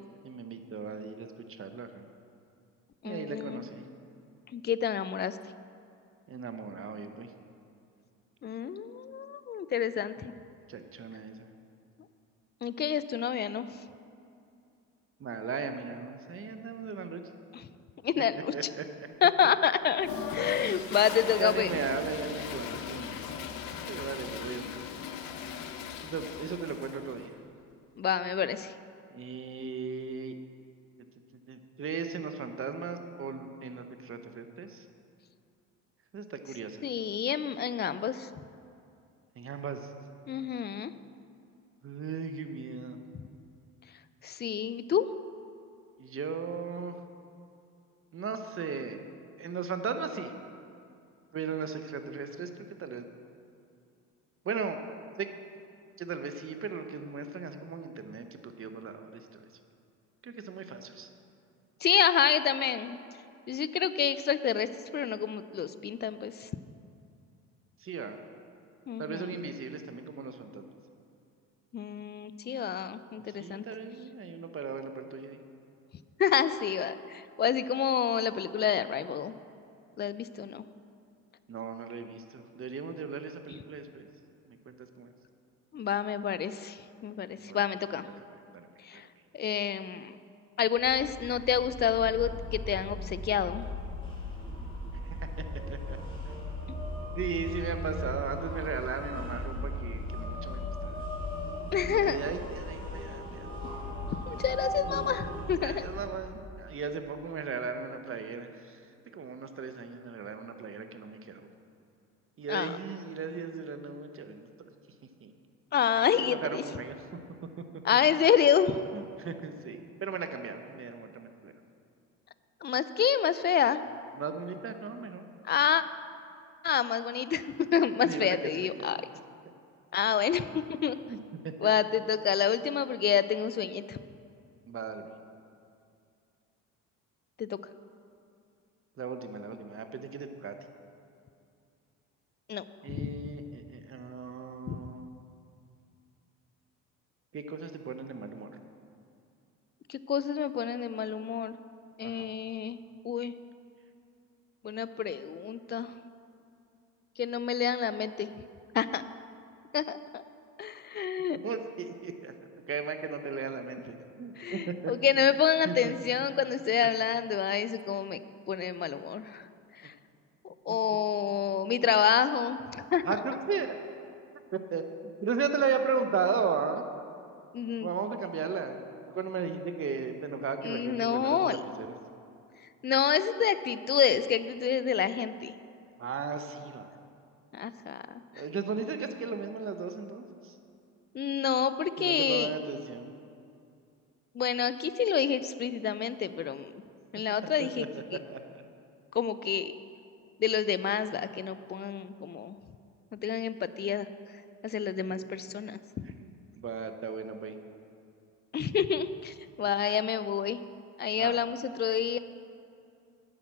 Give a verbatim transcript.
y me invitó a ir a escucharla. Y ahí la conocí. ¿Qué te enamoraste? Enamorado, yo fui. Mm, interesante. Chachona esa. ¿Y qué es tu novia, no? Malaya, mira, ahí andamos en la lucha. En la lucha. Va, te toca, pues. Eso te lo cuento otro día. Va, me parece. Y... ¿crees en los fantasmas o en los extraterrestres? Eso está curioso. Sí, en, en ambos. En ambas. Uh-huh. Ay, qué miedo. Sí, ¿y tú? Yo... no sé. En los fantasmas sí. Pero en los extraterrestres creo que tal vez... bueno, sé que tal vez sí, pero lo que muestran así como en internet, que pues Dios no la habla y todo eso. Creo que son muy falsos. Sí, ajá, yo también. Yo sí creo que hay extraterrestres, pero no como los pintan, pues. Sí, va. Uh-huh. Tal vez son invisibles también como los fantasmas. Mm, sí, va. Interesante. Sí, tal vez hay uno parado en la puerta tuya ahí. Sí, va. O así como la película de Arrival. ¿La has visto o no? No, no la he visto. Deberíamos de hablar de esa película después. ¿Me cuentas cómo es? Va, me parece. Me parece. Va, me toca. Eh... ¿Alguna vez no te ha gustado algo que te han obsequiado? Sí, sí me ha pasado. Antes me regalaba a mi mamá ropa que, que mucho me gustaba. Ay, ay, ay, ay, muchas gracias, mamá. Gracias, mamá. Y hace poco me regalaron una playera. Hace como unos tres años me regalaron una playera que no me quedó. Y ay, ah. gracias, Serena, muchas gracias. Ay, qué triste. Ah, ¿en serio? Sí, pero me la cambiaron, me dieron otra mejor. ¿Más qué? ¿Más fea? Más bonita, no, mejor. Ah, ah, más bonita. Más sí, fea, te digo. Sí. Ay. Ah, bueno. Va, te toca la última porque ya tengo un sueñito. Vale. Te toca. La última, la última. Ah, pensé que te toca a ti. No. Eh, eh, uh... ¿Qué cosas te ponen de mal humor? ¿Qué cosas me ponen de mal humor? Eh, uy, buena pregunta. Que no me lean la mente. Cae mal que no te lean la mente. O que no me pongan atención cuando estoy hablando. Ay, eso como me pone de mal humor. O mi trabajo. Ah, creo que no sé, ya te lo había preguntado, ¿ah? Mm. Vamos a cambiarla. Cuando me dijiste que te enojaba que la gente no, no, eso es de actitudes, que actitudes de la gente. Ah, sí. Ajá. ¿Respondiste casi que lo mismo en las dos entonces? No, porque... no, bueno, aquí sí lo dije explícitamente, pero en la otra dije que, como que de los demás, ¿va? Que no pongan como, no tengan empatía hacia las demás personas. Va, está bueno, güey. Vaya, me voy. Ahí hablamos otro día.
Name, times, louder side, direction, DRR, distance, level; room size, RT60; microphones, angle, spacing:
voice 1, 0.2-2.1 3.0-3.8 6.3-7.3 10.7-11.5 15.2-17.2 18.5-18.8 20.6-21.0 21.4-23.2 23.9-24.7 26.0-27.3 29.1-30.4 31.5-34.8 36.1-36.8 39.4-39.9 41.8-43.0 46.0-46.9 48.1-49.0 49.4-50.3 51.3-52.5 52.8-53.0 54.4-54.8 55.2-55.3 56.0-59.4 60.2-61.1 67.8-68.2 69.0-70.7 73.3-75.4 81.5-84.1 84.5-85.1 87.4-87.9 88.5-88.7 88.9-89.0 95.0-95.2 95.7-96.0 97.1-101.0 101.9-103.6 105.6-108.8 109.1-111.5 112.4-114.5 115.2-115.3 116.2-117.0 117.9-118.0 118.9-121.5 124.1-125.2 128.0-128.9 131.1-131.2 131.4-131.5 134.7-135.1 139.0-140.6 142.8-145.1 147.3-148.5 152.0-152.3 161.3-162.3 162.7-164.9 165.6-166.1 170.9-171.0 173.0-173.7 174.5-176.8 177.8-178.8 179.1-181.9 186.0-186.9 188.3-190.6 192.0-193.1 197.6-197.9 198.1-198.4 206.2-207.5 211.2-211.4, right 5 dB, 35° right, 8 dB, 0.9 m, -36 dB
voice 2, 3.0-3.6 4.5-5.4 8.4-10.3 12.6-13.7 17.5-17.6 18.0-18.5 19.2-21.7 28.0-28.7 36.8-38.3 40.3-40.9 44.2-45.1 61.8-63.0 63.5-64.7 64.9-66.5 68.9-69.4 71.7-73.6 76.2-79.4 80.0-80.6 85.7-88.1 88.9-89.0 89.3-90.2 90.6-93.7 101.7-102.2 104.3-105.9 112.5-112.8 115.7-116.6 117.8-118.8 122.6-123.8 125.4-125.8 126.6-129.0 129.9-131.0 131.6-134.0 137.4-137.6 142.5-143.1 144.7-144.8 149.9-151.6 152.0-153.3 154.6-155.9 157.2-158.3 158.7-159.1 159.7-160.2 160.6-161.4 164.4-168.2 168.5-169.5 169.8-169.9 170.7-173.0 177.5-177.9 180.7-181.6 182.8-185.5 187.5-188.0 191.1-192.5 194.4-196.7 197.1-197.9 199.1-199.7 200.4-202.6 203.1-204.1 204.6-205.8 208.5-210.6 211.0-212.2, left 8 dB, 30° left, 15 dB, 0.4 m, -28 dB
Toilet flush, 20.0-27.3, left 8 dB, 70° left, 0.8 m, -39 dB
sound 1, 90.8-106.1, left 1 dB, 15° left, 2.9 m, -37 dB
9.9 x 6.1 x 7.3 m, 2.4 s
supercardioid pair, 75°, 35 cm